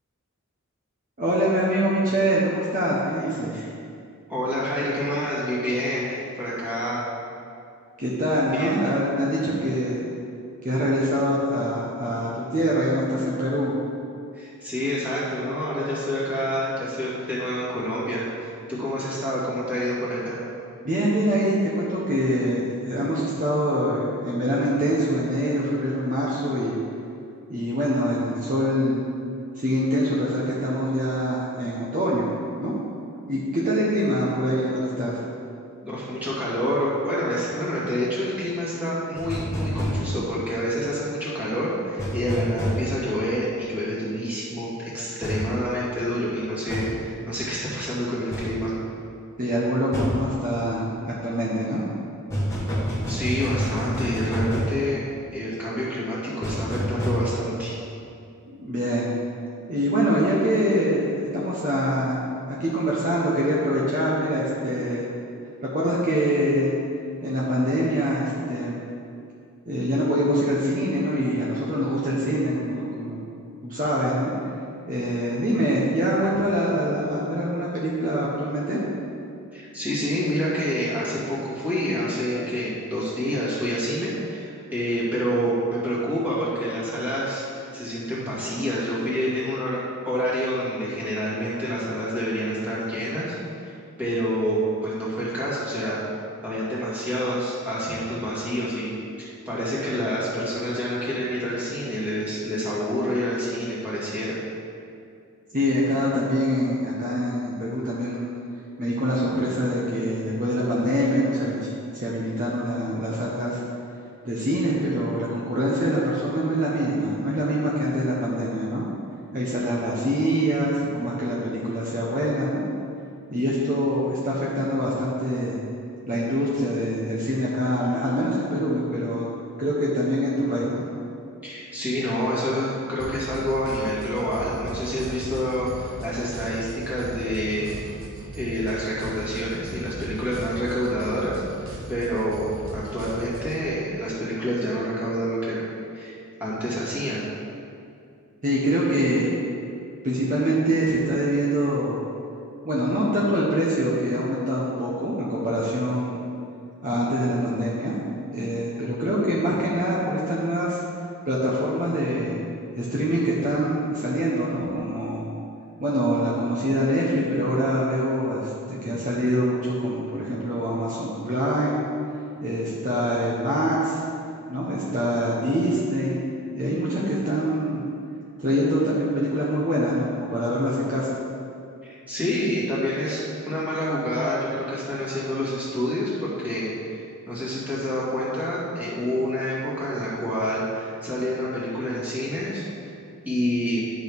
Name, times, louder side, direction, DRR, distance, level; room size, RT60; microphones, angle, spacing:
voice 1, 1.2-3.6 8.0-10.0 10.6-13.8 20.8-26.7 27.5-29.0 29.6-32.3 32.6-32.7 33.2-35.2 49.4-51.8 58.5-59.2 59.7-62.2 62.6-65.0 65.6-66.7 67.2-68.8 69.6-73.3 73.6-74.3 74.9-78.8 105.5-108.3 108.8-113.6 114.2-118.8 119.3-122.6 123.3-125.6 126.1-129.3 129.6-130.8 148.4-149.3 150.0-152.0 152.6-156.2 156.8-158.0 158.3-160.8 161.3-162.4 162.7-165.3 165.8-171.8 172.4-174.0 174.5-176.2 176.5-177.8 178.4-181.1, equal, 35° right, -6 dB, 1.0 m, -24 dB
voice 2, 4.3-7.1 8.5-8.8 14.3-20.4 35.8-48.7 53.1-55.0 55.3-57.8 79.5-89.8 90.0-93.4 93.6-93.7 94.0-96.0 96.4-104.4 131.4-137.7 138.4-145.7 145.9-147.3 181.8-183.2 183.5-187.0 187.3-192.6 193.2-193.8, equal, 5° right, -9 dB, 2.2 m, -27 dB
sound 1, 39.1-40.0 42.0-42.8 45.2-45.5 46.7-46.9 48.3-48.5 49.9-50.2 52.3-54.7 56.4-57.1, equal, 15° left, 1.4 m, -27 dB
sound 2, 133.0-143.7, right 1 dB, 65° right, 1.2 m, -37 dB
11.0 x 6.3 x 3.5 m, 2.5 s
head